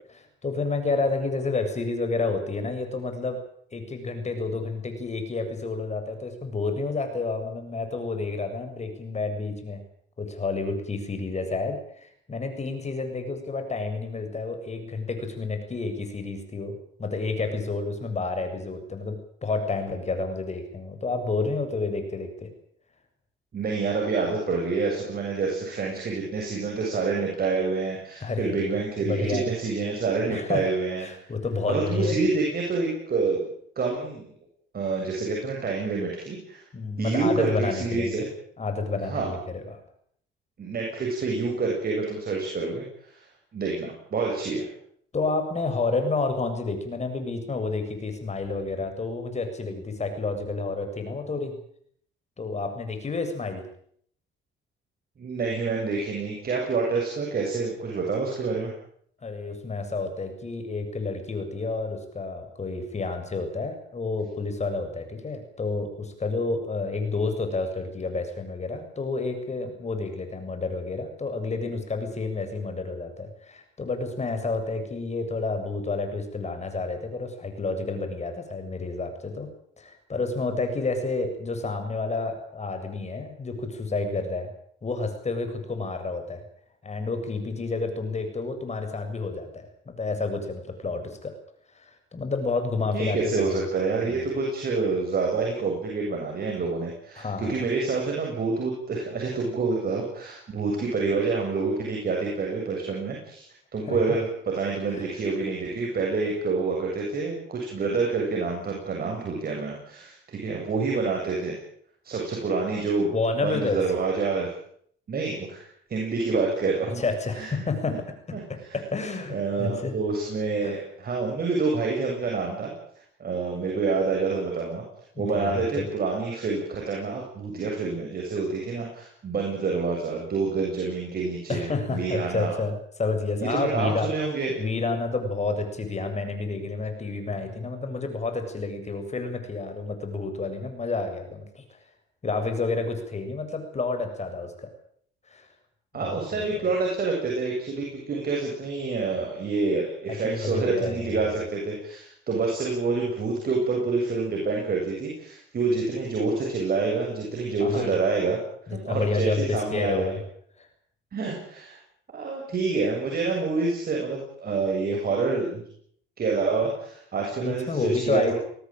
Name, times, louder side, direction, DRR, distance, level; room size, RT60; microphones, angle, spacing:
voice 1, 0.1-3.4 3.7-9.8 10.2-19.2 19.4-22.5 28.2-28.7 29.0-29.4 30.3-30.7 31.0-32.2 36.7-38.2 38.6-39.8 45.1-51.6 52.4-53.6 59.2-79.5 79.8-84.5 84.8-86.4 86.8-91.4 91.7-93.7 94.0-94.3 97.2-97.6 103.9-104.2 104.9-105.0 113.1-113.8 117.0-117.9 118.5-120.0 120.6-120.8 125.2-125.9 131.5-134.1 134.6-141.8 142.2-144.7 145.3-145.5 145.9-146.6 150.2-151.4 157.6-157.9 158.7-160.2 160.6-160.7 167.4-168.3, left 3 dB, 35° left, 7 dB, 7.3 m, -30 dB
voice 2, 23.5-31.1 31.7-33.5 33.8-34.3 34.7-36.6 37.0-38.2 39.1-39.3 40.6-42.8 43.5-44.7 55.2-58.7 92.9-103.4 103.7-111.6 112.0-113.1 113.4-114.5 115.1-117.0 117.4-117.5 117.9-118.0 118.3-118.4 119.3-122.7 123.2-124.8 125.2-132.6 133.4-134.6 145.9-158.4 158.7-160.1 161.1-161.8 162.1-165.6 166.2-168.3, right 4 dB, 50° right, 0 dB, 7.9 m, -27 dB
23.0 x 18.0 x 9.2 m, 0.65 s
cardioid pair, 90°, 20 cm